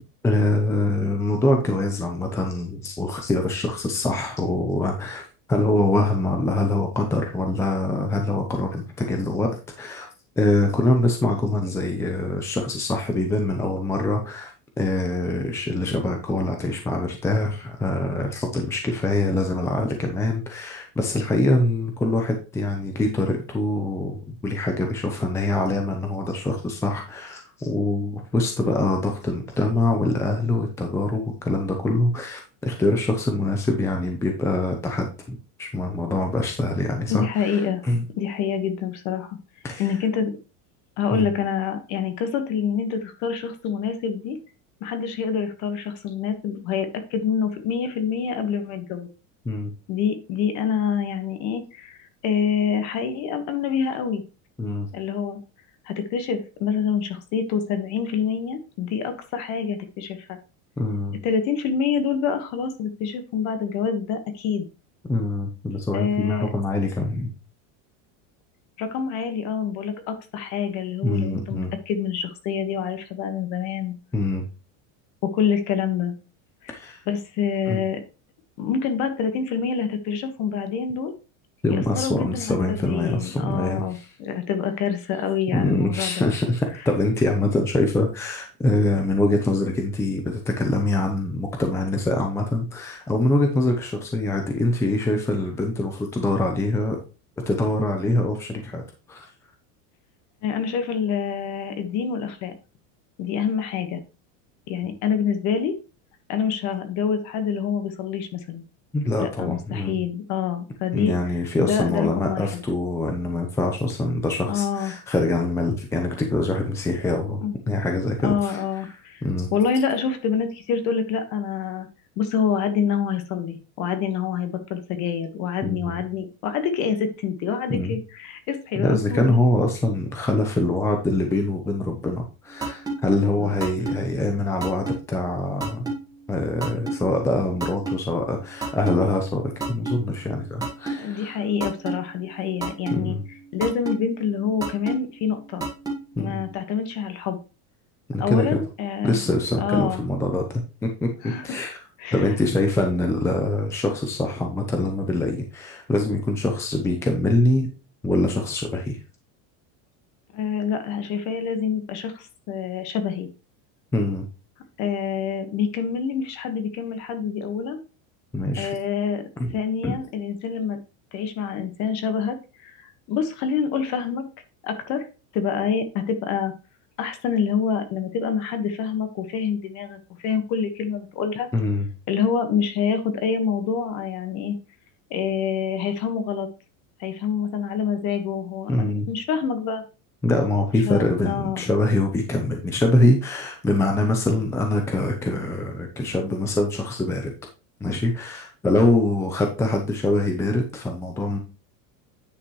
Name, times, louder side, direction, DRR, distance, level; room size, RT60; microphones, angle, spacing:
voice 1, 0.2-9.5 9.8-10.1 10.4-14.5 14.8-38.0 39.6-39.9 41.1-41.2 49.4-49.7 54.6-54.9 60.8-61.2 65.0-67.3 71.0-71.7 74.1-74.4 76.7-77.0 77.7-77.8 81.6-84.1 85.5-97.0 97.5-98.8 99.1-99.3 108.9-110.0 110.9-117.4 117.7-119.5 125.6-126.0 127.7-128.0 128.8-135.9 136.3-139.4 139.7-141.4 142.9-143.2 146.2-146.4 148.1-148.6 149.0-151.8 152.1-157.7 158.0-159.0 163.9-164.2 168.3-168.7 169.4-169.6 169.8-170.0 181.5-181.9 188.7-189.1 190.2-197.3 197.8-201.4, left 2 dB, 5° left, 3 dB, 0.8 m, -24 dB
voice 2, 37.1-37.8 38.2-39.4 39.8-40.3 41.0-44.4 44.8-49.1 49.9-54.2 54.9-55.4 55.8-60.4 61.2-64.7 65.9-66.5 68.8-71.6 71.8-73.9 75.2-76.1 76.6-76.7 77.1-78.0 78.6-81.1 81.7-86.3 100.4-102.5 103.2-104.0 104.7-105.7 106.3-108.6 109.2-111.1 111.6-112.6 114.5-114.9 117.4-117.7 118.2-119.2 119.5-121.9 122.2-129.3 133.2-133.5 140.9-143.2 143.5-145.6 146.2-147.4 148.2-149.2 149.6-150.0 151.2-151.5 152.0-152.2 160.3-163.3 164.8-167.8 168.6-169.3 169.5-170.8 171.1-172.4 172.6-174.3 174.6-175.1 175.3-176.5 177.0-181.5 182.1-184.5 185.1-186.5 187.0-189.8 190.9-191.6, left 7 dB, 45° left, 8 dB, 1.6 m, -26 dB
sound 1, 132.6-132.9 133.6-134.0 134.6-134.9 135.6-136.0 136.6-137.0 137.6-138.0 138.6-138.9 139.6-140.0 140.6-140.9 141.6-142.0 142.6-143.0 143.6-144.0 144.6-144.9 145.6-146.0, right 3 dB, 10° right, 1.9 m, -27 dB
9.9 x 6.0 x 3.2 m, 0.31 s
supercardioid pair, 170°, 41 cm